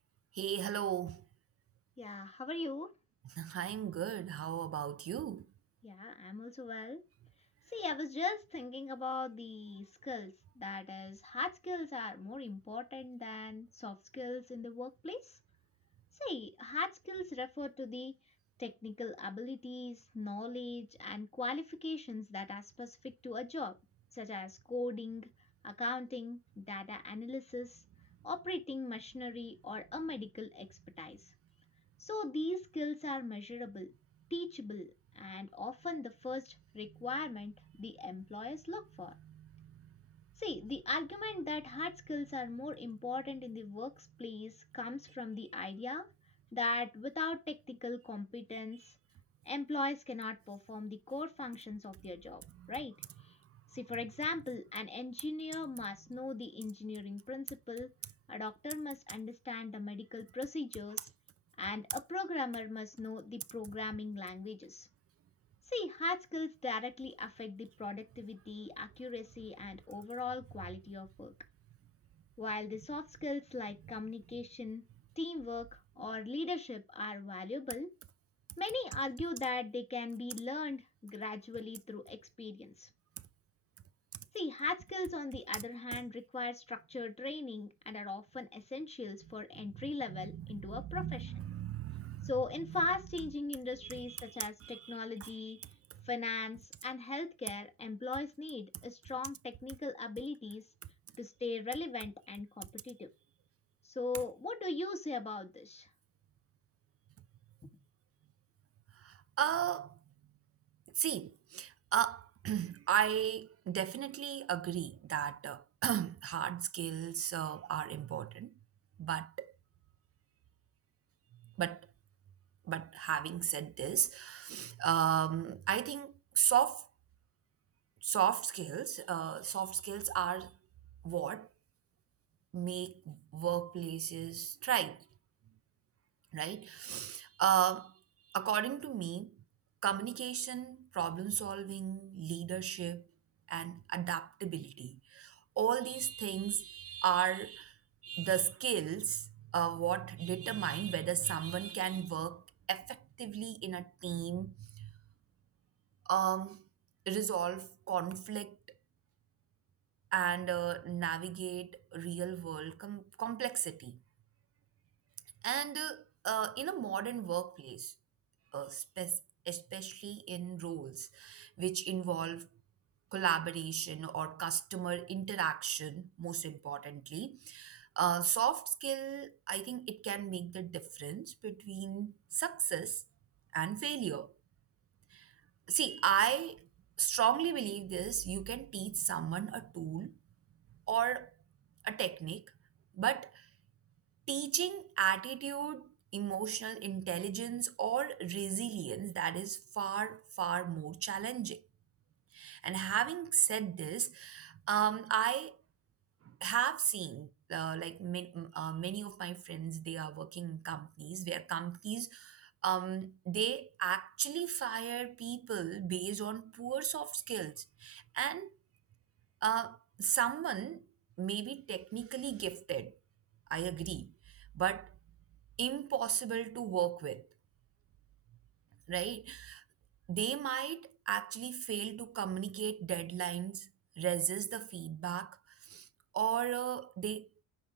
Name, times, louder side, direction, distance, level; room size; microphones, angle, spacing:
voice 1, 0.3-1.2 3.3-5.5 39.3-39.7 52.6-52.7 89.8-92.3 92.7-92.8 93.8-95.3 109.0-110.0 111.0-118.5 119.0-119.5 121.6-121.9 122.7-126.9 128.0-130.5 131.0-131.5 132.5-135.0 136.3-137.9 138.3-139.4 139.8-143.1 143.5-147.7 148.0-152.4 152.7-154.9 156.1-156.6 157.1-158.6 160.1-164.0 165.4-167.9 168.5-169.2 169.5-172.5 173.1-183.0 183.5-184.3 185.1-185.3 185.7-186.7 187.0-190.1 190.9-191.3 191.8-192.4 193.0-193.5 194.3-201.6 202.3-205.6 206.4-218.5 219.4-220.8 221.2-223.0 223.5-224.9 225.6-227.3 228.9-229.6 230.1-233.7 234.0-235.4 235.6-235.9 236.1-237.3, right 10 dB, 40° right, 0.6 m, -35 dB
voice 2, 2.0-2.9 5.8-7.0 7.7-15.4 16.2-18.1 18.6-23.7 24.1-25.3 25.6-27.8 28.2-31.2 32.0-33.9 34.3-37.5 37.8-39.1 40.4-46.1 46.5-48.9 49.4-52.4 52.7-52.9 53.7-57.9 58.3-61.0 61.6-64.9 65.7-71.3 72.4-74.8 75.2-77.9 78.6-82.9 84.3-91.3 92.2-95.6 96.0-100.6 101.2-103.1 103.8-105.9, left 3 dB, 20° left, 1.4 m, -40 dB
10.0 x 3.6 x 4.9 m
supercardioid pair, 80°, 35 cm